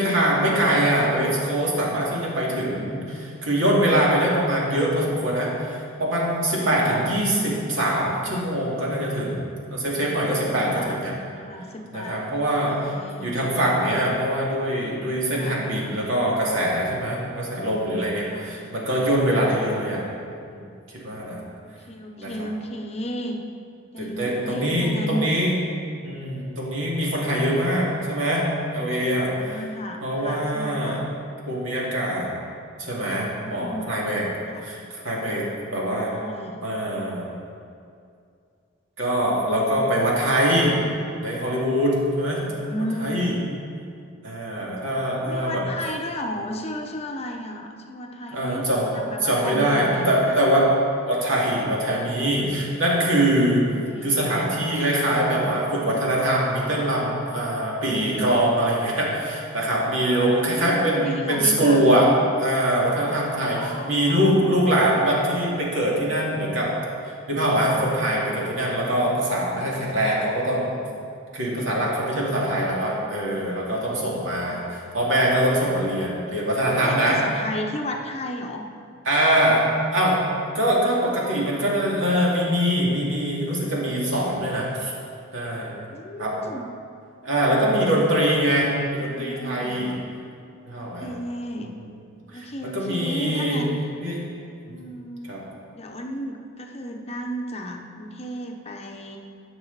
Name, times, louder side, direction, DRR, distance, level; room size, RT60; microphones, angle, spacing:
voice 1, 0.0-9.4 9.7-11.1 11.9-12.9 13.2-20.0 20.5-20.6 20.9-21.4 22.2-22.3 24.0-25.5 26.0-28.5 28.7-29.3 30.0-31.0 31.5-32.3 32.8-34.3 34.6-34.8 35.0-35.5 35.7-36.1 36.6-37.3 39.0-40.8 41.2-42.4 43.0-43.4 44.2-45.6 48.3-48.9 49.2-50.7 51.1-53.7 54.0-62.1 62.4-66.7 67.3-70.7 71.3-77.2 79.1-80.2 80.5-84.9 85.3-85.7 86.2-86.3 87.2-89.9 90.7-91.1 92.3-93.6 94.0-94.2 94.7-94.8 95.3-95.4, right 1 dB, 75° right, -4 dB, 2.4 m, -23 dB
voice 2, 11.4-13.4 15.3-15.7 18.3-18.7 19.4-19.9 21.6-23.4 23.9-25.3 29.1-31.0 33.4-33.8 34.5-34.7 36.0-36.7 39.5-40.1 42.3-43.3 45.2-48.6 48.9-50.5 53.9-54.6 60.3-61.9 63.5-64.5 68.0-68.2 70.0-70.2 74.5-74.8 76.6-78.7 81.0-81.4 85.9-86.7 89.0-89.8 90.8-91.7 92.3-93.7 94.7-95.3 95.7-99.2, equal, 30° left, 2 dB, 0.8 m, -34 dB
16.0 x 6.2 x 4.0 m, 2.4 s
head